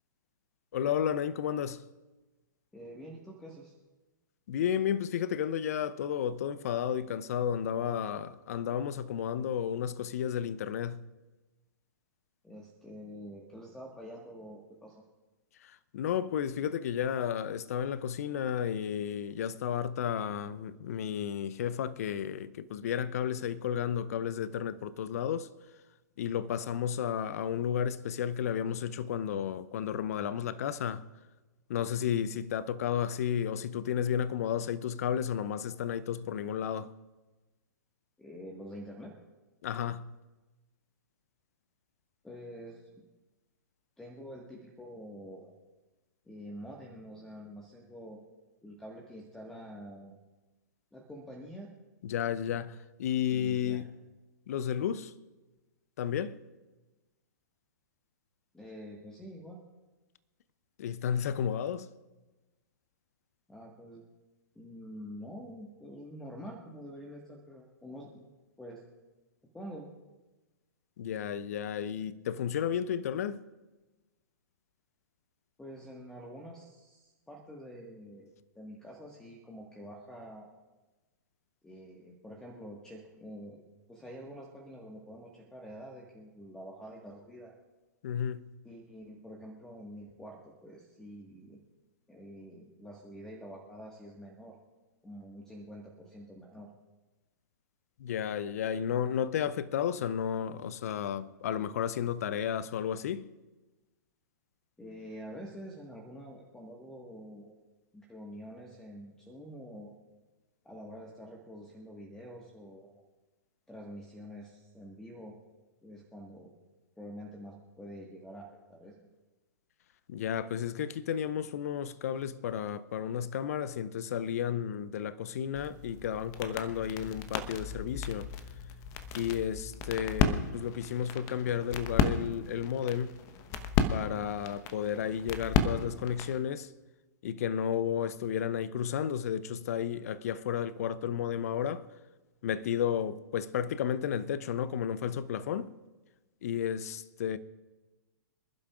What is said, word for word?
Hola, hola, Nain, ¿cómo andas? Eh, bien, ¿y tú qué haces? Bien, bien, pues fíjate que ando ya todo, todo enfadado y cansado. Andaba, andábamos acomodando unas cosillas del internet. Este, ¿qué le estaba fallando o qué pasó? No, pues fíjate que ya estaba en la cocina y ya estaba harta mi jefa que, que pues viera cables ahí colgando, cables de Ethernet por todos lados. Y lo pasamos a, a un lugar especial que le habíamos hecho cuando, cuando remodelamos la casa. No sé si, si te ha tocado así o si tú tienes bien acomodados ahí tus cables o nomás están ahí todos por ningún lado. Eh, los de internet. Ajá. Pues tengo el típico eh, módem, o sea, nomás tengo el cable que instala la compañía Ya, ya, ya. y ya. ¿Y los de luz también? Eh, pues sí, igual. ¿Y están desacomodados? Ah, pues mm, no, pues normal, como deberían estar, pero como, pues, supongo. Ya, ya. ¿Y te funciona bien tu internet? Pues en algunas partes de, de mi casa sí como que baja, eh, por ejemplo, che- eh, pues hay algunas páginas donde podemos checar edad de que la bajada y la subida. Ujú. Y, por ejemplo, en mi cuarto, pues sí, eh, la subida y la bajada sí es menor, como un cincuenta por ciento menor. Ya, ya. ¿Y no, no te ha afectado? O sea, no, o sea, a lo mejor haciendo tareas o algo así. Eh, a veces en alguna, cuando hago reuniones en Zoom o a la hora de estar reproduciendo videos o transmisiones en vivo, es cuando probablemente más puede llegar a afectar eso. Ya, pues es que aquí teníamos unos cables para, para unas cámaras y entonces salían de la cocina y quedaban colgando ahí en un patio de servicio. Y este, pues lo que hicimos fue cambiar de lugar el, el módem para poder ahí llegar todas las conexiones y que no estuvieran ahí cruzándose. De hecho, está ahí aquí afuera del cuarto el módem ahora, metido pues prácticamente en el techo, ¿no? Como en un falso plafón. Y este,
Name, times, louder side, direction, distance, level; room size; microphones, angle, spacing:
voice 1, 0.7-1.8 4.5-11.0 15.6-25.5 26.2-31.0 31.7-36.9 39.6-40.0 52.0-53.9 54.5-55.1 56.0-56.4 60.8-61.9 71.0-73.4 88.0-88.5 98.0-103.3 120.1-128.3 129.1-133.2 133.9-136.7 137.2-141.8 142.4-145.7 146.4-147.4, left 9 dB, 50° left, 0.7 m, -32 dB
voice 2, 2.7-3.7 12.4-15.0 38.2-39.1 42.2-42.9 44.0-45.5 46.2-48.2 48.6-50.2 50.9-51.7 53.3-53.8 58.5-59.6 63.5-64.0 64.5-68.2 68.6-68.8 69.5-69.9 75.6-78.3 78.5-80.5 81.6-83.6 83.9-87.5 88.6-91.6 92.1-94.5 95.0-96.7 104.8-107.5 107.9-109.9 110.6-113.0 113.7-115.3 115.8-116.5 117.0-119.0, equal, 5° left, 1.6 m, -47 dB
sound 1, 125.5-136.4, left 6 dB, 30° left, 1.1 m, -34 dB
26.5 x 11.5 x 2.5 m
figure-of-eight pair, 115°, 10 cm